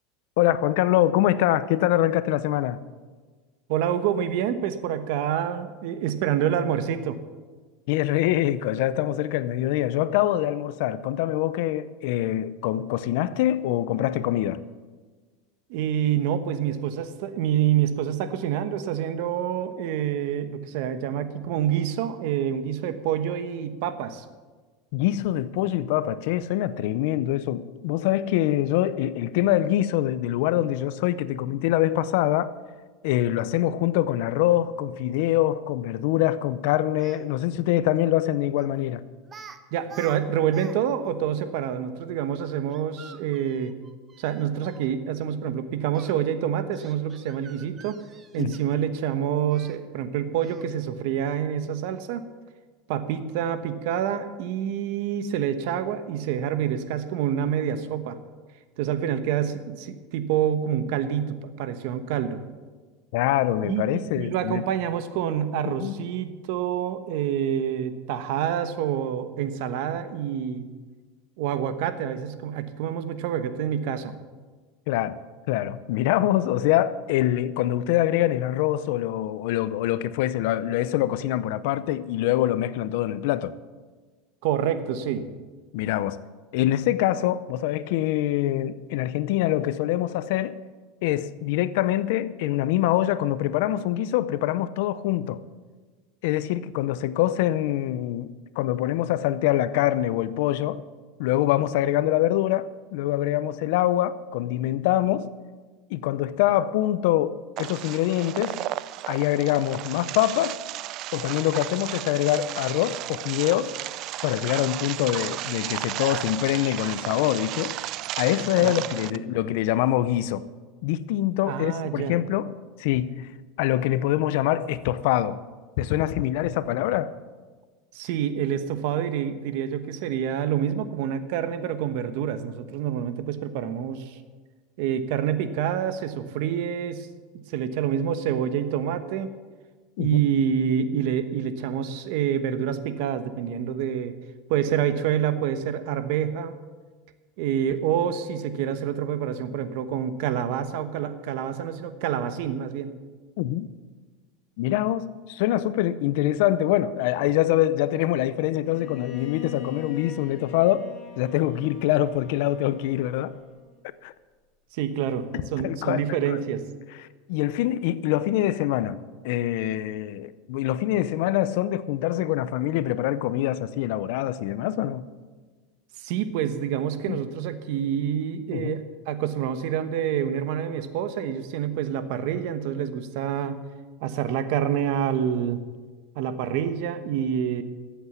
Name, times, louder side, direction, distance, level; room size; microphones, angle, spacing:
voice 1, 0.4-2.8 7.9-14.6 24.9-32.5 33.0-39.0 48.4-48.5 63.1-64.6 65.6-66.0 74.9-75.2 75.5-83.5 85.7-86.2 86.5-90.6 91.0-95.4 96.2-100.8 101.2-105.3 105.9-108.6 109.1-110.6 111.1-113.7 114.2-117.7 118.2-120.4 120.8-122.5 122.8-123.3 123.6-125.4 125.8-127.1 140.0-140.1 153.4-153.7 154.6-163.3 164.0-164.1 165.6-166.4 167.3-175.1 177.1-177.2 178.5-178.8, left 13 dB, 70° left, 0.6 m, -24 dB
voice 2, 3.7-7.2 15.7-24.2 39.7-43.7 44.2-48.0 48.3-52.2 52.9-58.2 58.8-62.4 63.6-70.7 71.4-74.1 84.4-85.2 118.6-118.8 119.1-119.3 121.5-122.2 127.9-134.2 134.8-137.1 137.3-139.3 140.0-144.1 144.5-146.5 147.4-152.9 164.7-166.6 176.0-183.6 184.0-185.6 186.1-187.6, right 9 dB, 65° right, 1.1 m, -27 dB
Speech, 36.9-37.2 38.6-38.8 39.3-39.6 39.8-40.8 41.0-41.1 42.7-44.9 45.9-46.1 46.7-48.9 49.5-49.8 50.4-50.8, right 5 dB, 25° right, 0.9 m, -48 dB
sound 1, 107.6-119.2, right 15 dB, 50° right, 0.3 m, -34 dB
Bowed string instrument, 158.7-163.7, left 9 dB, 35° left, 2.3 m, -42 dB
14.0 x 8.1 x 7.3 m
supercardioid pair, 135°, 0 cm